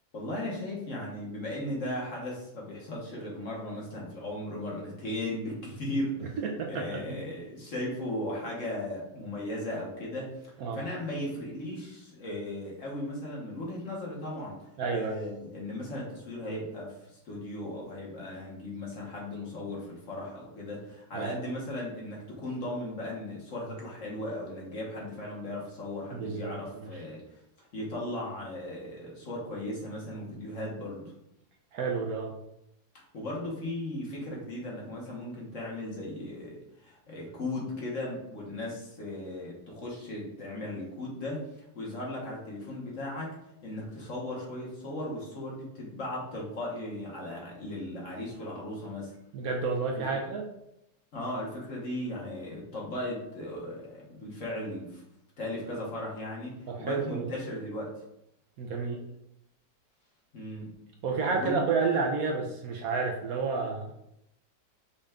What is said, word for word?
والله أنا شايف يعني بما إن ده حدث ما بيحصلش غير مرة مثلا في العمر، مرتين بالكتير. آه، شايفه حاجة مميزة أو كده. اه. فأنا ما يفرقليش آه، قوي مثلا من وجهة نظري طبعا. ايوه ايوه. آه، إن مثلا التصوير هيبقى في استوديو أو هيبقى هنجيب مثلا حد مصور في الفرح أو كده، على قد اه مثلا إنك تكون ضامن بقى إن الصورة هتطلع حلوة، أو إنك جايب حد فعلا بيعرف يصور، حد بالظبط. بيعرف آه، يطلع آه، صور كويسة مثلا وفيديوهات برضه. حلو ده. وبرضه في فكرة جديدة انك مثلا ممكن تعمل زي آه، كود كده، والناس آه، تخش تعمل الكود ده ويظهر لك على التليفون بتاعك انك تصور شوية صور، والصور دي بتتبعت تلقائي على للعريس والعروسة مثلا. بجد والله في حاجه كده. اه الفكرة دي يعني اتطبقت آه، بالفعل في بتهيألي في كذا فرح يعني، طب وبقت حلو والله. منتشرة دلوقتي. جميل. مم. هو في حاجه كده وانت اخويا قال لي عليها بس مش عارف اللي هو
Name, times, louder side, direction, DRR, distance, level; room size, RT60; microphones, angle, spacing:
voice 1, 0.1-6.4 6.7-10.3 10.7-27.2 27.7-31.1 32.9-43.3 43.6-49.2 50.0-50.2 51.1-55.0 55.4-57.9 60.3-60.7 61.3-61.6, left 1 dB, 50° left, -4 dB, 1.4 m, -37 dB
voice 2, 14.8-15.1 21.1-21.3 26.1-26.9 31.7-32.3 49.3-50.4 56.7-57.3 58.6-59.0 61.0-64.0, right 4 dB, 70° right, 0 dB, 1.0 m, -30 dB
5.4 x 2.5 x 3.5 m, 0.81 s
omnidirectional pair, 1.8 m